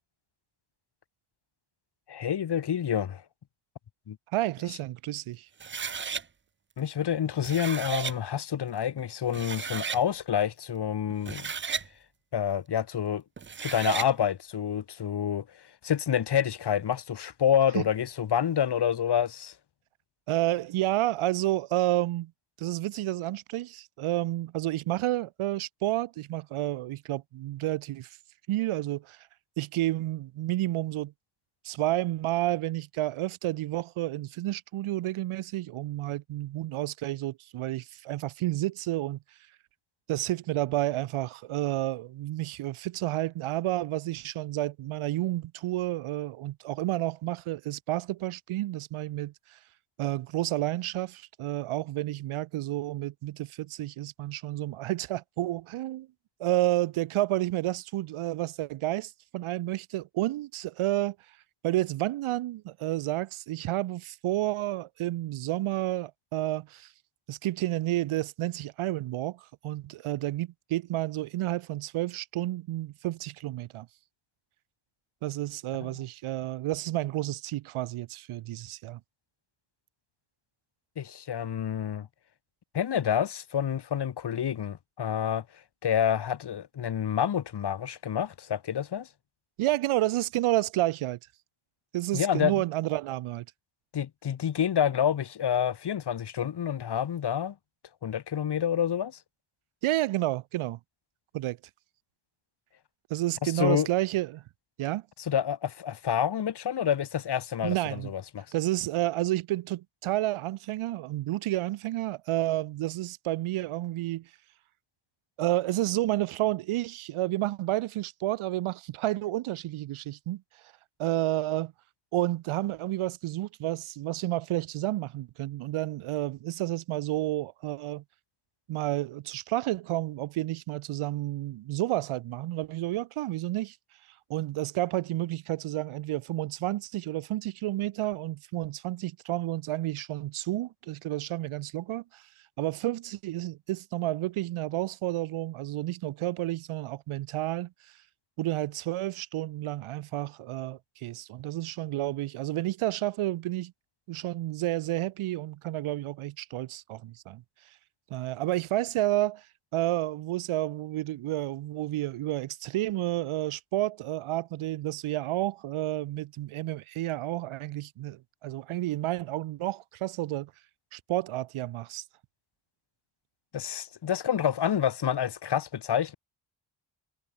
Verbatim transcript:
Hey Virgilio, Hi Christian, grüß dich. mich würde interessieren, ähm, hast du denn eigentlich so einen so einen Ausgleich zum, äh, ja, zu, zu deiner Arbeit, zu, zu sitzenden Tätigkeiten? Machst du Sport oder gehst du wandern oder sowas? Äh, ja, also ähm, das ist witzig, dass du es ansprichst. Ähm, also ich mache äh, Sport, ich mache, äh, ich glaube, relativ viel. Also ich gehe Minimum so zweimal, wenn nicht gar öfter die Woche ins Fitnessstudio regelmäßig, um halt einen guten Ausgleich so, zu- weil ich einfach viel sitze und das hilft mir dabei, einfach äh, mich äh, fit zu halten. Aber was ich schon seit meiner Jugend tue äh, und auch immer noch mache, ist Basketball spielen. Das mache ich mit äh, großer Leidenschaft. Äh, auch wenn ich merke, so mit Mitte vierzig ist man schon so im Alter, wo äh, der Körper nicht mehr das tut, äh, was der Geist von einem möchte. Und äh, weil du jetzt Wandern äh, sagst, ich habe vor im Sommer äh, es gibt hier in der Nähe, das nennt sich Iron Walk und äh, da gibt, geht man so innerhalb von zwölf Stunden fünfzig Kilometer. Das ist, äh, was ich, äh, das ist mein großes Ziel quasi jetzt für dieses Jahr. Ich ähm, kenne das von, von einem Kollegen, äh, der hat äh, einen Mammutmarsch gemacht. Sagt dir das was? Ja, genau, das ist genau das Gleiche halt. Es ist Ja, nur der, ein anderer Name halt. die, die, die gehen da, glaube ich, äh, vierundzwanzig Stunden und haben da hundert Kilometer oder sowas. Ja, ja, genau, genau. Korrekt. Das ist Hast genau das du, Gleiche. Ja? Hast du da Er Erfahrung mit schon oder ist das erste Mal, dass du dann Nein, sowas machst? das ist, äh, also ich bin totaler Anfänger, ein blutiger Anfänger. Äh, das ist bei mir irgendwie. Äh, es ist so, meine Frau und ich, äh, wir machen beide viel Sport, aber wir machen beide unterschiedliche Geschichten. Äh, und haben irgendwie was gesucht, was, was wir mal vielleicht zusammen machen könnten. Und dann äh, ist das jetzt mal so äh, mal zur Sprache gekommen, ob wir nicht mal zusammen sowas halt machen. Und da habe ich so, ja klar, wieso nicht? Und es gab halt die Möglichkeit zu sagen, entweder fünfundzwanzig oder fünfzig Kilometer und fünfundzwanzig trauen wir uns eigentlich schon zu. Ich glaube, das schaffen wir ganz locker. Aber fünfzig ist, ist nochmal wirklich eine Herausforderung, also so nicht nur körperlich, sondern auch mental, wo du halt zwölf Stunden lang einfach äh, gehst. Und das ist schon, glaube ich, also wenn ich das schaffe, bin ich schon sehr, sehr happy und kann da, glaube ich, auch echt stolz auf mich sein. Daher, aber ich weiß ja, äh, wo es ja, wo wir über, wo wir über extreme äh, Sportarten reden, dass du ja auch äh, mit dem M M A ja auch eigentlich, ne, also eigentlich in meinen Augen noch krassere Sportart ja machst. Das, das kommt drauf an, was man als krass bezeichnet.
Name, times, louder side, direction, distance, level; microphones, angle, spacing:
voice 1, 2.1-3.2 4.1-4.2 6.8-11.5 12.3-13.2 13.6-15.5 15.8-19.5 75.8-75.9 81.0-82.1 82.7-85.4 85.8-89.1 92.1-92.5 93.9-97.5 98.0-99.2 103.4-103.9 105.3-108.5 173.5-176.2, left 9 dB, 55° left, 1.2 m, -28 dB
voice 2, 4.3-5.5 17.7-17.8 20.3-22.3 22.6-28.2 28.5-29.2 29.6-31.1 31.6-39.2 40.1-49.6 50.0-56.1 56.4-61.2 61.6-66.9 67.3-73.9 75.2-79.0 89.6-91.2 91.9-93.5 99.8-100.8 101.3-101.6 103.1-104.4 104.8-105.0 107.6-108.1 108.5-114.3 115.4-120.4 121.0-121.7 122.1-128.0 128.7-133.8 134.3-142.2 142.6-147.7 148.4-153.7 154.1-157.4 158.1-159.5 159.7-170.5 170.9-172.0, right 15 dB, 85° right, 0.6 m, -30 dB
sound 1, 5.6-6.2 7.2-8.2 9.0-9.1 9.3-10.0 11.1-11.9 13.4-14.1, right 6 dB, 25° right, 0.5 m, -33 dB
wide cardioid pair, 115°, 48 cm